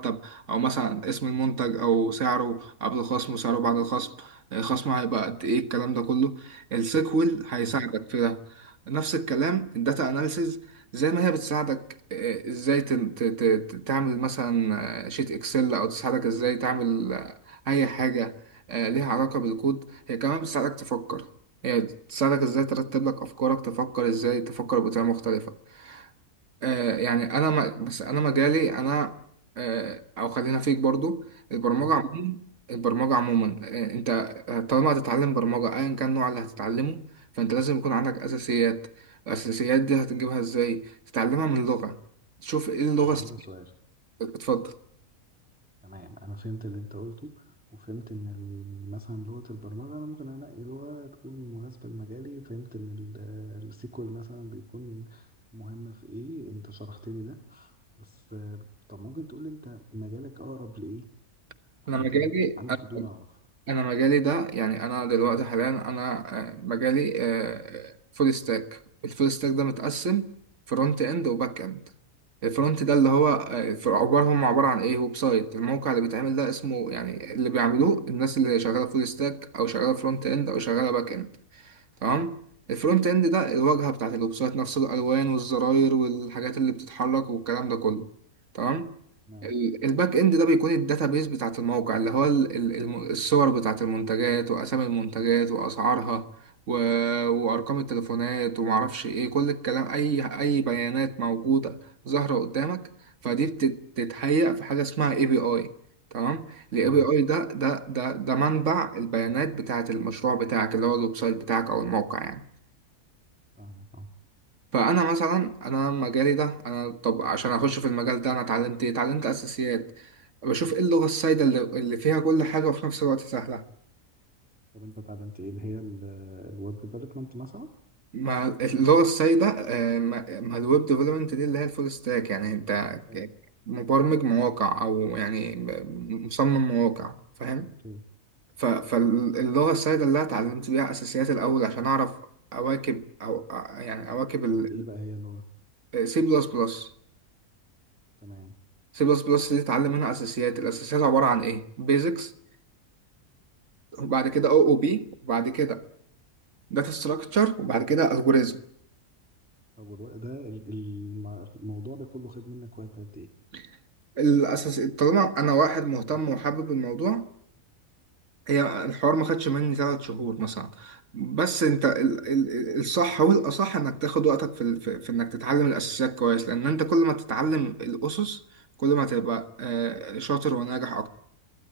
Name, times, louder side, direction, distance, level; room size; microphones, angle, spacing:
voice 1, 0.0-10.6 10.9-11.8 12.1-18.4 18.7-21.3 21.6-26.1 26.6-29.1 29.6-32.4 32.7-37.0 37.4-38.9 39.3-42.0 42.4-43.2 44.2-44.7 61.9-62.6 63.0-63.1 63.7-70.3 70.7-71.8 72.4-81.3 82.0-82.4 82.7-88.1 88.6-88.9 89.4-96.3 96.7-101.8 102.1-102.8 103.2-105.7 106.1-112.4 114.7-120.1 120.4-123.6 128.1-133.3 133.7-137.7 138.6-142.2 142.5-144.9 145.9-146.9 148.9-152.3 153.9-155.8 156.7-158.6 163.5-163.6 164.2-167.3 168.5-178.4 178.8-181.1, right 5 dB, 55° right, 1.7 m, -25 dB
voice 2, 43.1-43.7 45.8-61.1 61.8-63.4 89.3-89.5 106.8-107.1 113.6-114.1 124.7-127.7 133.1-133.2 137.8-138.0 144.5-145.4 148.2-148.5 159.8-163.3, right 1 dB, 5° right, 1.8 m, -40 dB
24.5 x 22.0 x 8.8 m
omnidirectional pair, 1.5 m